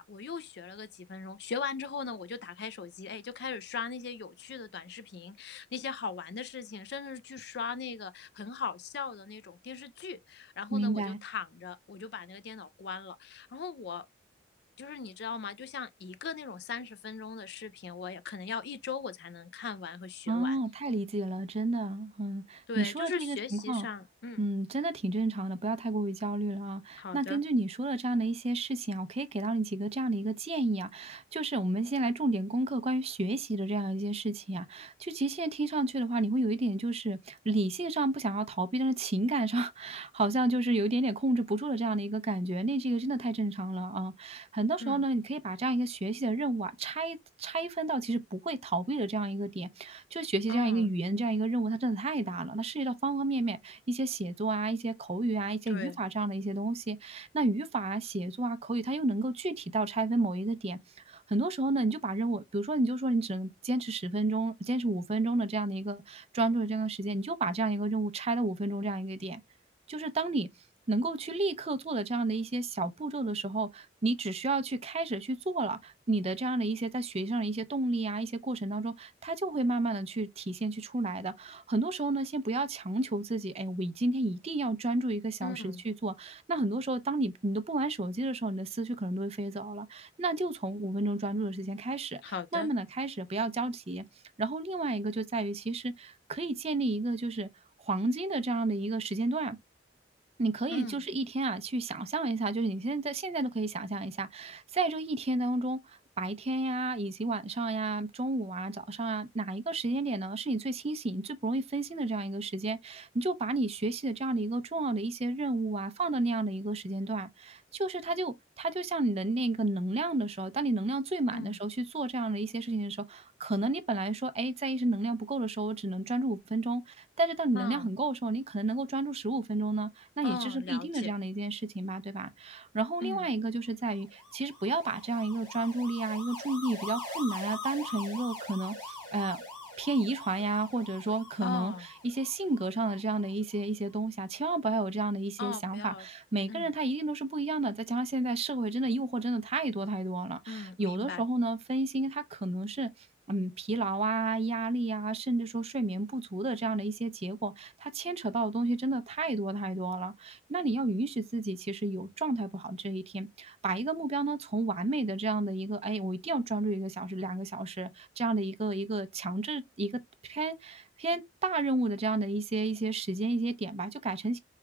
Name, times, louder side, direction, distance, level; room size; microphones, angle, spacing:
voice 1, 0.0-14.1 14.8-20.6 22.7-24.4 27.0-27.4 44.8-45.0 50.5-50.9 55.7-56.0 85.4-85.8 92.2-92.7 100.7-101.0 121.3-121.6 127.5-127.9 130.2-131.1 133.0-133.3 141.4-141.9 145.4-146.1 146.5-146.7 150.5-151.2, left 5 dB, 60° left, 0.4 m, -39 dB
voice 2, 10.7-11.2 20.3-23.9 24.4-60.8 61.1-69.4 69.9-70.5 70.9-94.0 94.4-97.5 97.8-99.6 100.4-139.4 139.8-141.7 142.0-152.9 153.3-169.9 170.2-174.4, right 2 dB, 35° right, 0.5 m, -31 dB
sound 1, 134.0-143.3, left 3 dB, 20° left, 3.2 m, -43 dB
4.7 x 3.2 x 2.2 m
head